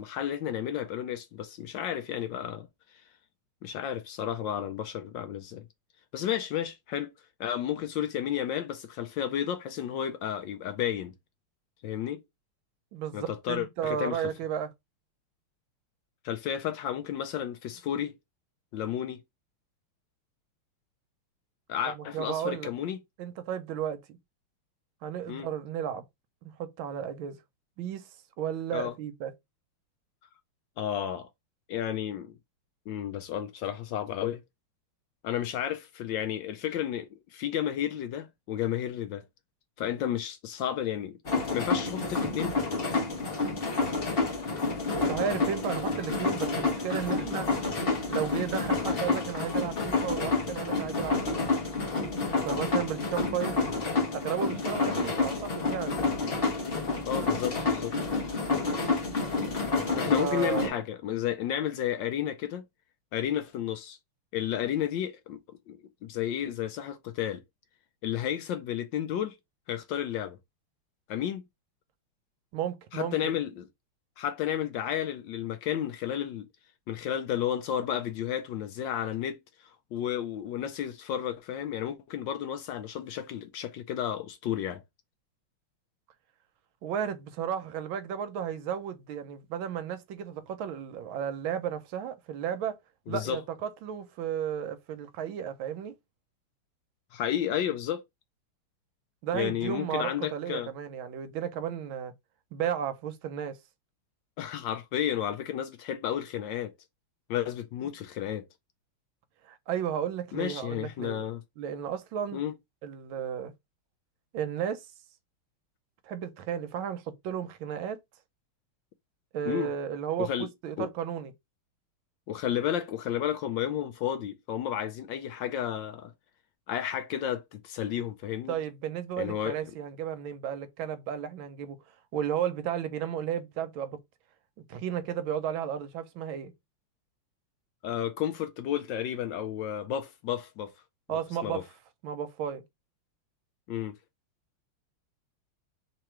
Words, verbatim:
الحل اللي إحنا نعمله هيبقى لون أسود، بس مش عارف يعني بقى. مش عارف الصراحة بقى على البشر بيبقى عامل إزاي. بس ماشي ماشي حلو. آه، ممكن صورة يمين يمال بس بخلفية بيضة، بحيث إن هو يبقى يبقى باين. فاهمني؟ ما بالظبط، تضطر انت إنك تعمل رأيك خلفية. ايه بقى؟ خلفية فاتحة، ممكن مثلا فسفوري، ليموني. طب عارف يا الأصفر بقول لك، الكموني؟ انت طيب دلوقتي مم. هنقدر نلعب، نحط على الأجهزة بيس ولا اه فيفا؟ اه يعني. مم. ده سؤال بصراحة صعب قوي. انا مش عارف يعني الفكره ان في جماهير لده وجماهير لده، فانت مش صعب يعني. ما ينفعش تحط الاثنين. مش عارف ينفع نحط الاتنين، بس المشكلة ان احنا لو جه دخل حد يقول لك انا عايز العب فيفا، وواحد تاني يقول لك انا عايز العب بيس، فمثلا بلاي ستيشن خمسة اغلبه بيشتغل على فيفا اصلا من يعني. اه بالظبط بالظبط. احنا ممكن نعمل ف حاجه زي نعمل زي ارينا كده. ارينا في النص. الارينا دي زي ايه، زي ساحه قتال. اللي هيكسب بالاثنين دول هيختار اللعبه. امين. ممكن حتى ممكن نعمل حتى نعمل دعاية لل- للمكان من خلال ال... من خلال ده، اللي هو نصور بقى فيديوهات وننزلها على النت. و... و- والناس تيجي تتفرج، فاهم يعني. ممكن برضو نوسع النشاط بشكل بشكل كده أسطوري يعني. وارد بصراحة. خلي بالك ده برضه هيزود، يعني بدل ما الناس تيجي تتقاتل ال- على اللعبة نفسها في اللعبة، لا بالظبط. يتقاتلوا في في الحقيقة، فاهمني؟ حقيقي ايوه بالظبط. ده يعني هيديهم ممكن مهارات عندك قتالية كمان يعني، ويدينا كمان آه، باعة في وسط الناس. حرفيا. وعلى فكرة الناس بتحب قوي الخناقات. الناس بتموت في الخناقات. ايوه، هقول لك ليه ماشي هقول يعني لك ليه احنا. لان اصلا مم. ال... الناس بتحب تتخانق، فاحنا هنحط لهم خناقات مم. آه، اللي هو في وخل... وسط اطار قانوني. وخلي بالك وخلي بالك هم يومهم فاضي، فهم عايزين اي حاجة. اي حاجة كده تسليهم، فاهمني. طيب بالنسبة بقى يعني هو. للكراسي هنجيبها منين بقى؟ الكنب بقى اللي احنا هنجيبه، واللي هو البتاع اللي بيناموا، اللي هي بتاع بتبقى بط... تخينة كده بيقعدوا عليها على الأرض، مش عارف اسمها ايه. آه كومفورت بول تقريبا، او آه، باف باف باف اه باف اسمها اسمها باف. باف، اسمها بافاية. امم.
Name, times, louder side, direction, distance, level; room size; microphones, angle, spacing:
voice 1, 0.0-3.0 3.6-5.6 6.1-7.1 7.4-11.1 11.8-12.2 13.1-14.3 16.2-18.2 18.7-19.2 21.7-23.0 25.3-25.5 28.7-28.9 30.8-31.3 31.7-32.4 32.9-34.4 35.2-39.2 39.8-41.2 41.5-42.5 53.6-53.7 57.0-57.9 60.0-62.6 63.1-64.0 64.3-65.4 65.7-67.4 68.0-69.4 69.7-70.4 71.1-71.4 72.9-73.7 74.2-76.5 76.9-79.4 79.9-84.8 93.1-93.4 97.1-98.0 99.3-100.7 104.4-106.7 107.3-108.4 110.3-111.4 112.3-112.5 119.5-119.7 120.2-120.5 120.8-120.9 122.3-126.1 126.7-128.6 129.2-129.6 137.8-140.7 141.1-141.6 143.7-143.9, left 10 dB, 75° left, 1.1 m, -32 dB
voice 2, 12.9-14.7 21.8-22.7 23.2-24.2 25.0-26.0 26.6-27.4 27.8-28.1 28.4-29.3 44.9-47.5 48.1-51.4 52.4-53.6 54.1-56.0 56.4-56.5 60.2-60.7 72.5-73.3 86.8-92.7 93.1-95.9 99.2-102.1 102.5-103.6 109.4-111.2 111.6-112.4 112.8-113.5 114.3-114.9 116.0-118.0 119.3-121.3 128.5-131.8 132.1-134.0 134.7-136.5 141.1-141.6 142.0-142.6, right 9 dB, 75° right, 1.5 m, -33 dB
sound 1, 41.2-60.7, left 3 dB, 35° left, 0.9 m, -29 dB
3.8 x 3.0 x 4.4 m
omnidirectional pair, 2.4 m